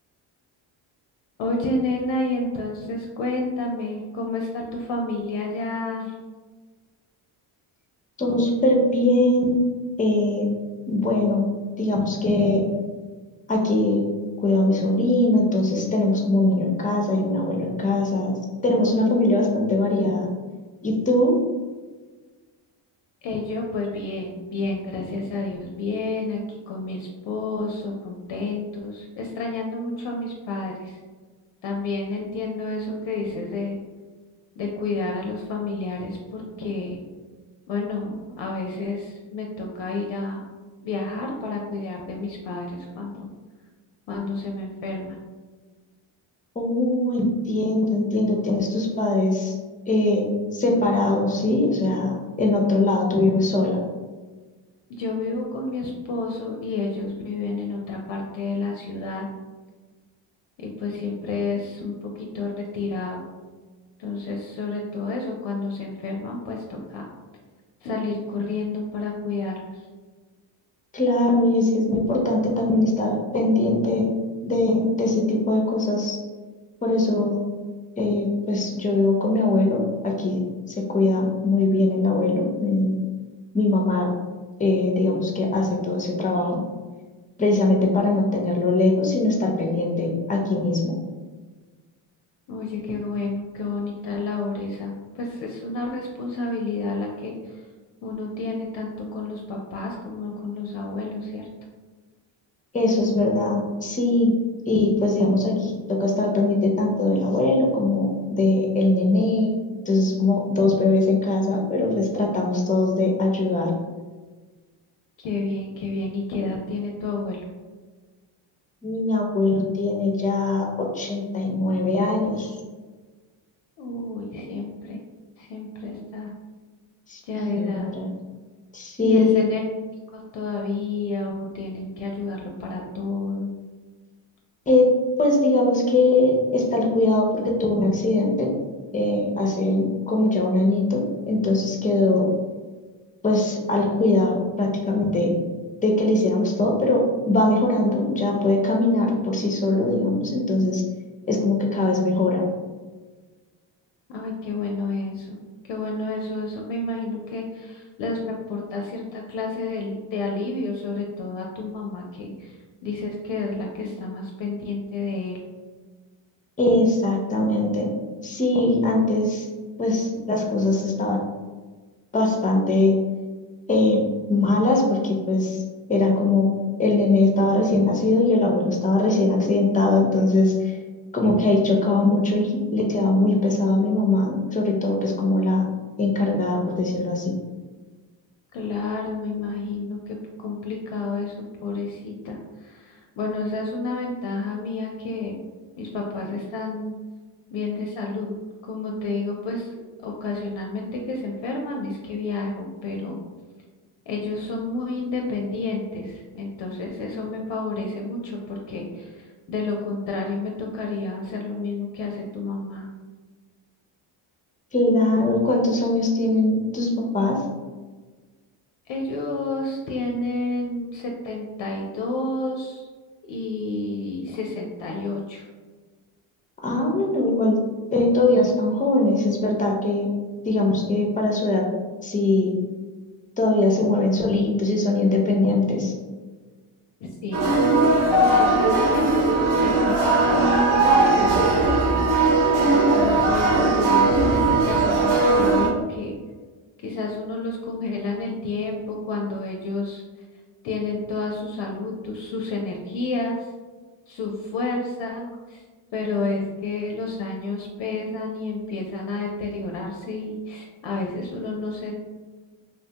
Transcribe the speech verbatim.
Oye, nena, y entonces cuéntame, ¿cómo está tu familia allá? Todo súper bien. eh, bueno, digamos que aquí cuido a mi sobrino, entonces tenemos como un niño en casa y un abuelo en casa. Tenemos una familia bastante variada. ¿Y tú? Ello, pues bien, bien, gracias a Dios, bien, aquí con mi esposo, contentos, extrañando mucho a mis padres. También entiendo eso que dices de, de cuidar a los familiares porque, bueno, a veces me toca ir a viajar para cuidar de mis padres cuando, cuando se me enferman. Oh, entiendo, entiendo. Tienes tus padres eh, separados, ¿sí? O sea, en otro lado, tú vives sola. Yo vivo con mi esposo y ellos viven en otra parte de la ciudad y pues siempre es un poquito retirado. Entonces, sobre todo eso, cuando se enferman, pues toca salir corriendo para cuidarlos. Claro, y es que es muy importante también estar pendiente de, de ese tipo de cosas. Por eso, eh, pues yo vivo con mi abuelo. Aquí se cuida muy bien el abuelo. Mi, mi mamá, eh, digamos que hace todo ese trabajo precisamente para no tenerlo lejos, sino estar pendiente aquí mismo. Oye, qué bueno, qué bonita labor esa. Pues es una responsabilidad la que uno tiene tanto con los papás como con los abuelos, ¿cierto? Eso es verdad, sí. Y pues digamos aquí toca estar pendiente tanto del abuelo como del nené. Entonces, como dos bebés en casa, pero pues tratamos todos de ayudar. Qué bien, qué bien. ¿Y qué edad tiene tu abuelo? Mi abuelo tiene ya ochenta y nueve años. Uy, siempre, siempre está ya de Sí, edad. ahora ¿Y es sí, enérgico todavía o tienen que ayudarlo para todo? eh, pues digamos que está el cuidado porque tuvo un accidente eh, hace como ya un añito, entonces quedó pues al cuidado prácticamente de que le hiciéramos todo, pero va mejorando, ya puede caminar por sí solo, digamos, entonces es como que cada vez mejora. Ay, qué bueno eso, qué bueno eso. Eso me imagino que les reporta cierta clase de, de alivio, sobre todo a tu mamá, que dices que es la que está más pendiente de él. Exactamente. Sí, antes pues las cosas estaban bastante eh, malas porque pues era como el nene estaba recién nacido y el abuelo estaba recién accidentado, entonces como que ahí chocaba mucho y le quedaba muy pesado a mi mamá, sobre todo pues como la encargada, por decirlo así. Claro, me imagino, qué complicado eso, pobrecita. Bueno, esa es una ventaja mía que mis papás están bien de salud. Como te digo, pues ocasionalmente que se enferman es que viajo, pero ellos son muy independientes, entonces eso me favorece mucho porque de lo contrario me tocaría hacer lo mismo que hace tu mamá. Claro, ¿cuántos años tienen tus papás? Ellos tienen setenta y dos y sesenta y ocho. Ah, bueno, igual eh, todavía están jóvenes, es verdad que digamos que para su edad sí todavía se mueven solitos y son independientes. Sí, sí, gracias a Dios. El papá pues estuvo conmigo desde que yo nací, aunque quizás uno los congela en el tiempo cuando ellos tienen toda su salud, tu- sus energías, su fuerza, pero es que los años pesan y empiezan a deteriorarse y a veces uno no se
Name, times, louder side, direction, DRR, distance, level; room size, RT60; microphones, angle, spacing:
voice 1, 1.4-6.1 23.2-31.0 31.6-33.8 34.6-37.0 37.7-40.5 40.8-43.3 44.1-45.2 54.9-59.3 60.6-63.2 64.0-67.1 67.8-69.9 92.5-97.7 98.0-101.5 115.2-117.5 123.8-125.0 125.4-126.3 127.2-127.9 129.0-129.6 130.1-133.5 154.1-155.4 155.6-165.4 188.5-195.4 195.8-197.0 197.5-198.4 198.6-199.7 200.0-203.2 204.1-212.9 218.9-222.9 223.2-225.5 237.2-239.1 239.6-241.5 242.6-246.1 246.8-250.0 250.6-253.5 254.1-255.6 255.9-261.9, left 3 dB, 65° left, 1 dB, 0.5 m, -30 dB
voice 2, 8.2-9.6 10.0-10.5 10.9-11.5 11.8-12.6 13.5-14.1 14.4-18.4 18.6-20.3 20.8-21.4 46.6-49.5 49.9-53.8 70.9-74.1 74.4-76.2 76.8-77.4 78.0-80.4 80.8-83.0 83.5-84.1 84.6-86.6 87.4-91.0 102.7-104.3 104.7-109.6 109.9-113.7 118.8-122.5 127.1-128.1 128.7-129.4 134.7-134.9 135.2-138.5 138.9-142.3 143.2-145.4 145.8-150.8 151.3-152.4 166.6-167.9 168.2-169.5 169.8-171.2 172.1-173.0 173.7-175.6 175.9-176.5 176.8-180.7 181.1-185.6 186.0-187.3 214.7-217.4 226.6-227.6 227.9-230.1 230.4-231.6 232.0-232.6 233.4-235.9, left 2 dB, 15° left, 1 dB, 0.5 m, -21 dB
sound 1, 237.3-245.7, right 2 dB, 55° right, 0.7 m, -19 dB
2.8 x 2.1 x 2.8 m, 1.3 s
cardioid pair, 90°, 49 cm